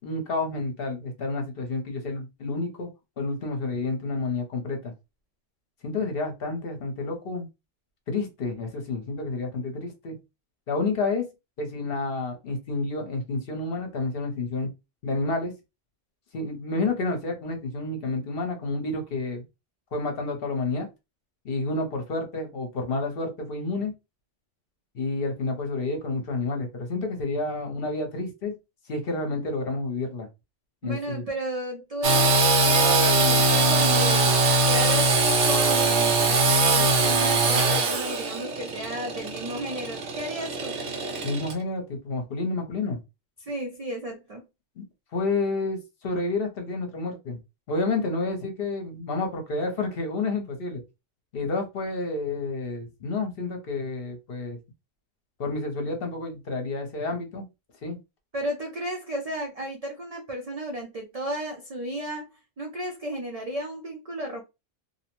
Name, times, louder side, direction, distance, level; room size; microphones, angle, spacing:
voice 1, 0.0-2.9 3.2-4.9 5.8-7.5 8.1-10.2 10.7-11.2 11.6-14.7 15.0-15.5 16.3-19.4 19.9-20.9 21.4-23.9 24.9-28.6 28.9-30.3 30.8-31.2 41.2-43.0 44.8-44.9 45.1-47.4 47.7-50.8 51.3-54.6 55.4-57.4 57.8-58.0, left 3 dB, 55° left, 0.8 m, -29 dB
voice 2, 30.8-40.8 43.4-44.4 58.3-64.4, right 1 dB, 60° right, 0.4 m, -34 dB
Engine / Sawing, 32.0-41.5, right 2 dB, 85° right, 1.0 m, -22 dB
2.6 x 2.0 x 2.9 m
omnidirectional pair, 1.3 m